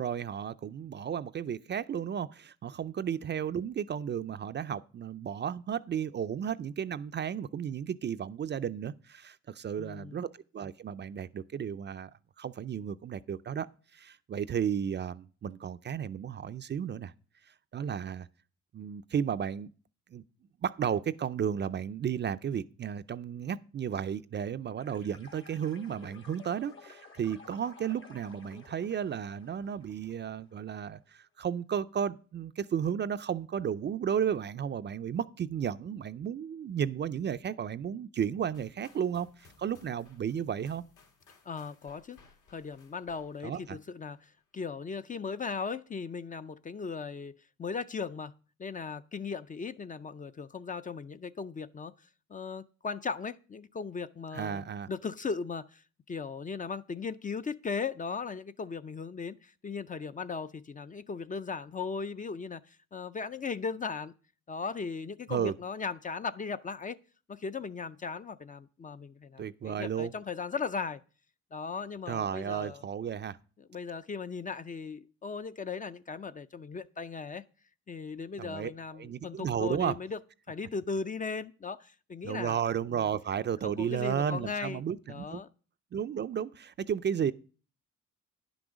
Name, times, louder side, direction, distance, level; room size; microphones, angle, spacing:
voice 1, 0.0-12.1 12.4-13.7 13.9-17.1 17.7-18.3 18.7-19.7 20.1-20.2 20.6-40.8 43.4-43.8 54.3-54.9 65.3-65.5 69.4-70.1 72.1-73.4 78.4-80.0 82.2-85.4 85.9-87.3, right 8 dB, 35° right, 0.4 m, -33 dB
voice 2, 9.8-10.3 41.5-42.2 42.5-48.3 48.6-51.9 52.3-55.8 56.1-64.1 64.5-67.0 67.3-71.0 71.5-72.8 73.6-77.4 77.9-80.2 80.5-82.6 82.9-83.1 83.6-84.8 85.1-85.5, left 5 dB, 25° left, 0.4 m, -37 dB
sound 1, 24.8-30.5, left 4 dB, 40° left, 1.4 m, -54 dB
sound 2, 38.5-44.4, left 4 dB, 80° left, 2.4 m, -62 dB
10.0 x 6.1 x 5.0 m
cardioid pair, 90°, 30 cm